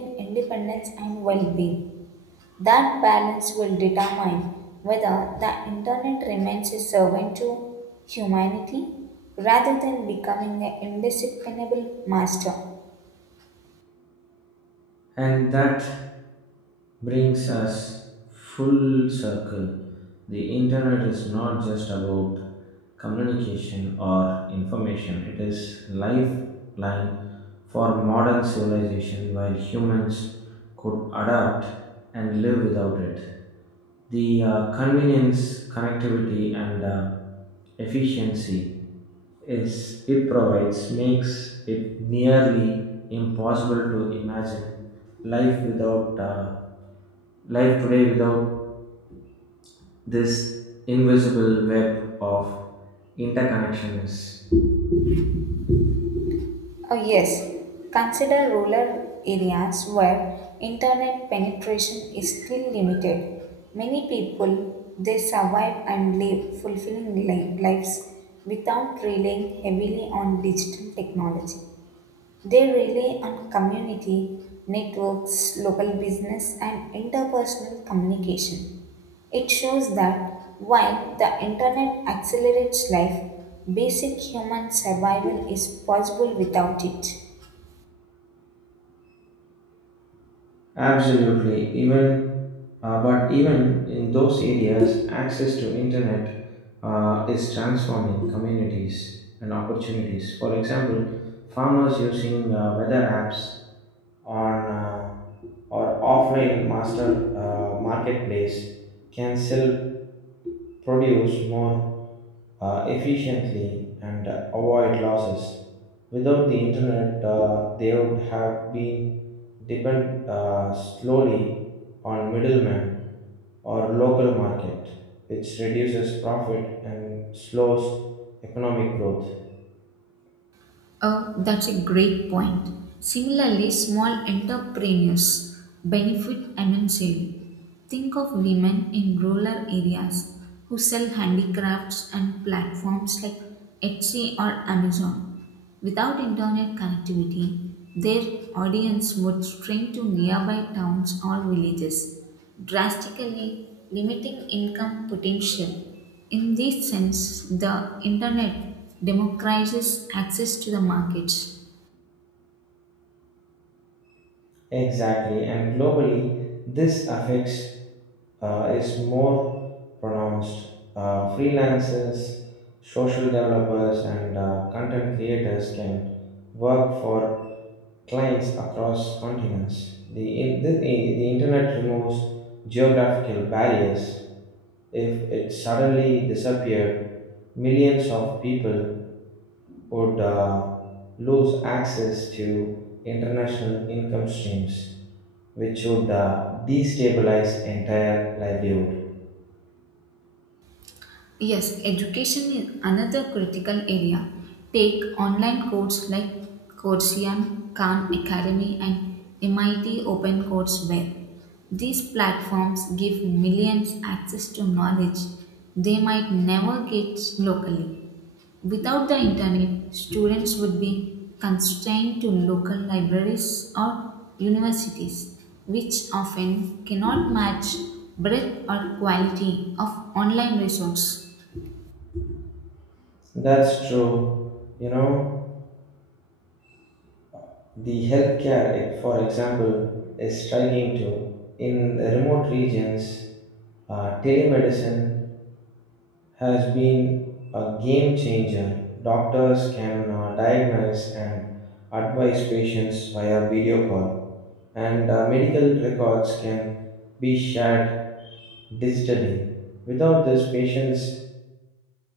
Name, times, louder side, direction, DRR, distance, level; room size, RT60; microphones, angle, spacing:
voice 1, 0.0-1.8 2.6-4.5 4.8-7.6 8.1-8.9 9.4-12.6 56.8-57.5 57.9-59.0 59.2-60.2 60.6-63.3 63.7-64.7 65.0-68.0 68.5-71.4 72.4-74.3 74.7-78.6 79.3-80.2 80.6-83.2 83.7-87.2 131.0-132.6 133.0-135.4 135.8-137.3 137.9-140.2 140.7-143.3 143.8-145.2 145.8-147.5 147.9-148.3 148.5-152.0 152.6-153.5 153.9-155.8 156.3-158.6 159.0-161.5 201.1-204.2 204.7-206.3 206.8-207.5 207.7-209.0 209.4-211.1 211.7-215.3 215.8-217.9 218.6-221.0 221.4-224.0 224.4-225.2 225.7-227.8 228.2-231.2, right 5 dB, 20° right, 7 dB, 0.9 m, -23 dB
voice 2, 15.2-16.0 17.0-17.9 18.3-19.7 20.3-22.3 23.0-26.3 26.8-27.1 27.7-30.2 30.8-31.7 32.1-33.3 34.1-37.1 37.8-38.7 39.4-42.7 43.1-44.7 45.2-46.5 47.4-48.4 49.1-49.2 50.1-50.5 50.9-51.9 52.2-52.5 53.2-56.4 57.8-57.9 85.2-85.3 90.7-92.2 92.8-96.2 96.8-99.1 99.4-101.0 101.5-103.5 104.2-105.1 105.7-108.6 109.1-109.7 110.9-111.8 112.6-115.5 116.1-119.0 119.6-121.5 122.0-122.9 123.6-124.7 125.3-127.9 128.5-129.3 164.7-166.4 166.7-167.6 168.4-169.4 170.0-170.6 171.0-172.3 172.8-176.0 176.5-177.3 178.1-182.2 182.6-184.1 184.9-186.9 187.6-188.9 189.7-190.6 191.2-192.7 193.0-194.8 195.6-198.9 208.1-208.2 220.1-220.2 227.0-227.2 227.7-227.8 232.1-232.3 233.3-234.3 234.8-235.3 237.3-237.4 237.8-241.2 241.6-243.2 243.9-245.2 246.4-247.1 247.5-251.4 251.9-254.1 254.7-256.7 257.2-257.9 258.2-259.4 259.9-261.1, right 1 dB, 5° right, -6 dB, 1.2 m, -22 dB
8.7 x 5.4 x 4.1 m, 1.1 s
figure-of-eight pair, 95°, 15 cm